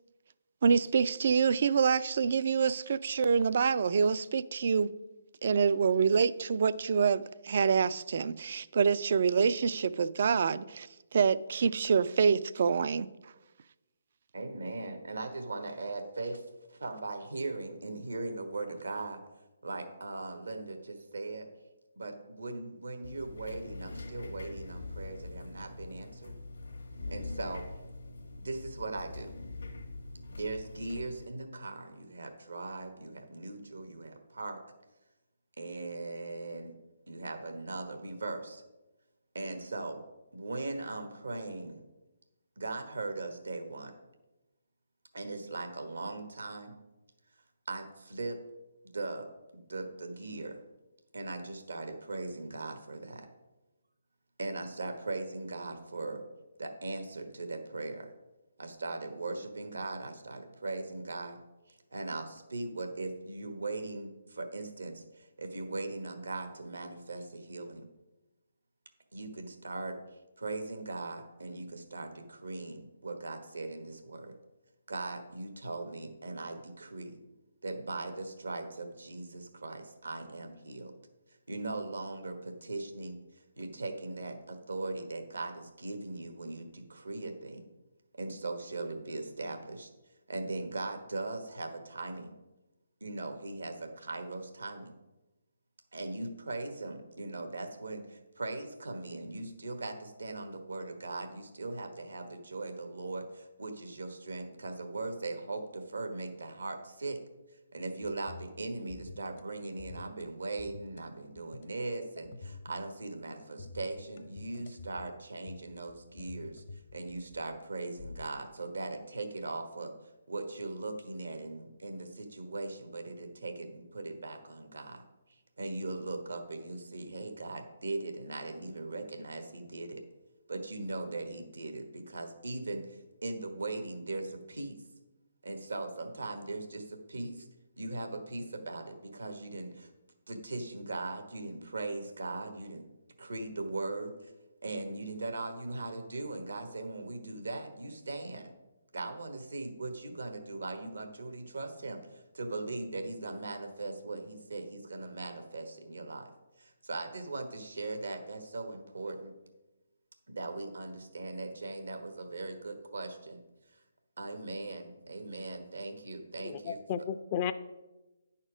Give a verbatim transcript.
When he speaks to you, he will actually give you a scripture in the Bible. He will speak to you, and it will relate to what you have had asked him. But it's your relationship with God that keeps your faith going. Amen. And I just want to add, faith comes by hearing, and hearing the word of God, like uh, Linda just said. But when when you're waiting, I'm still waiting on prayers that have not been answered. And so this is what I do. There's gears in the car. You have drive, you have neutral, you have park, and you have another reverse. And so when I'm praying, God heard us day one. And it's like a long time. I flipped the, the, the gear, and I just started praising God for that. And I started praising God for the answer to that prayer. I started worshiping God, I started praising God, and I'll speak what, if you're waiting, for instance, if you're waiting on God to manifest a healing, you can start praising God and you can start decreeing what God said in his word. God, you told me, and I decree that by the stripes of Jesus Christ, I am healed. You're no longer petitioning, you're taking that authority that God has given you when you decree a thing. And so shall it be established. And then God does have a timing. You know, he has a kairos timing. And you praise him. You know, that's when praise come in. You still got to stand on the word of God. You still have to have the joy of the Lord, which is your strength. Because the word say, hope deferred make the heart sick. And if you allow the enemy to start bringing in, I've been waiting, I've been doing this, and I don't see the manifestation, you start changing those gears and you start praising God. So that'll take it off of what you're looking at in, in the situation, but it'll take it and put it back on God. And you'll look up and you'll see, hey, God did it, and I didn't even recognize he did it. But you know that he did it, because even in the waiting, there's a peace. And so sometimes there's just a peace. You have a peace about it because you didn't petition God, you didn't praise God, you didn't decree the word, and you did that all you know how to do. And God said, when we do that, you stand. God want to see what you're going to do. Are you going to truly trust him to believe that he's going to manifest what he said he's going to manifest in your life? So I just want to share that. That's so important that we understand that, Jane. That was a very good question. Amen. Amen. Thank you. Thank you.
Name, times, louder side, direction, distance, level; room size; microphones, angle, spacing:
voice 1, 0.6-4.9 5.4-10.9 11.1-13.1, right 6 dB, 55° right, 0.3 m, -26 dB
voice 2, 14.3-16.4 16.7-19.2 19.6-21.5 22.0-26.3 27.1-27.7 28.4-29.3 30.3-34.6 35.6-36.8 37.1-38.6 39.3-40.0 40.3-41.8 42.6-43.9 45.1-46.8 47.7-48.4 48.9-50.6 51.1-53.3 54.4-56.2 56.6-58.1 58.6-61.4 61.7-67.9 69.1-70.0 70.4-74.4 74.9-77.2 77.6-80.9 81.5-83.2 83.6-87.6 88.1-89.9 90.3-92.3 93.0-94.9 95.9-107.2 107.7-116.6 116.9-119.9 120.3-125.0 125.3-130.0 130.5-134.8 135.4-137.4 137.8-139.9 140.3-142.8 143.2-144.3 144.6-148.5 148.9-156.3 156.6-159.3 160.3-163.4 164.2-166.8, right 2 dB, 85° right, 1.2 m, -39 dB
sound 1, 23.0-31.3, left 3 dB, 85° left, 1.3 m, -43 dB
sound 2, 108.0-108.6 108.9-109.4 109.8-110.3 110.6-111.0 111.4-112.9 113.6-115.1 115.5-117.6 118.0-118.3, left 3 dB, 55° left, 0.7 m, -48 dB
voice 3, 166.4-167.5, left 8 dB, 35° left, 0.4 m, -33 dB
10.0 x 4.3 x 5.0 m
hypercardioid pair, 150°, 0 cm